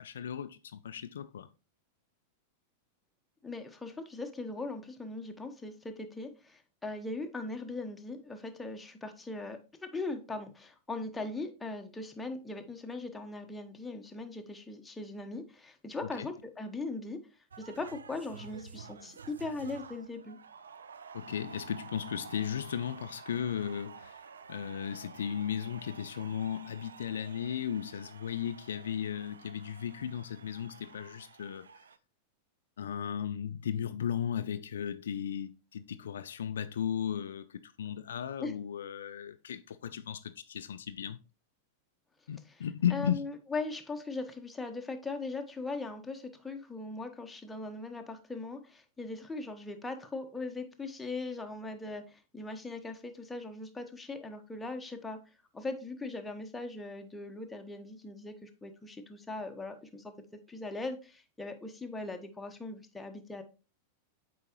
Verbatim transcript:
pas chaleureux, tu te sens pas chez toi, quoi. Mais franchement, tu sais ce qui est drôle en plus maintenant que j'y pense, c'est cet été, heu, il y a eu un Airbnb. En fait, heu, je suis partie, heu, pardon, en Italie, heu, deux semaines. Il y avait une semaine, j'étais en Airbnb et une semaine, j'étais chez chez une amie. Et tu vois, par OK, exemple, le Airbnb, je sais pas pourquoi, genre, je m'y suis sentie hyper à l'aise dès le début. OK. Est-ce que tu penses que c'était justement parce que, heu heu, c'était une maison qui était sûrement habitée à l'année, où ça se voyait qu'il y avait, heu, qu'il y avait du vécu dans cette maison, que c'était pas juste, heu, un des murs blancs avec, heu, des des décorations bateaux, heu, que tout le monde a ou, heu, qu'est pourquoi tu penses que tu t'y es sentie bien? Hem, ouais, je pense que j'attribue ça à deux facteurs. Déjà, tu vois, il y a un peu ce truc où moi, quand je suis dans un nouvel appartement, il y a des trucs, genre, je vais pas trop oser toucher, genre en mode, heu, les machines à café, tout ça, genre, j'ose pas toucher. Alors que là, je sais pas, en fait, vu que j'avais un message, heu, de l'hôte Airbnb qui me disait que je pouvais toucher tout ça, heu, voilà, je me sentais peut-être plus à l'aise. Il y avait aussi, ouais, la décoration vu que c'était habité à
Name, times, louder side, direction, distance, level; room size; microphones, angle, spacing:
voice 1, 0.0-1.5 16.2-16.3 21.1-24.2 24.5-31.7 32.8-41.2 42.3-43.2, left 9 dB, 70° left, 0.3 m, -35 dB
voice 2, 3.4-17.2 17.6-20.4 38.4-38.5 42.5-42.6 42.9-55.2 55.5-60.1 60.5-63.4, left 3 dB, 10° left, 1.0 m, -40 dB
sound 1, 17.5-32.0, right 6 dB, 75° right, 0.4 m, -51 dB
8.0 x 4.6 x 3.0 m
figure-of-eight pair, 95°, 0 cm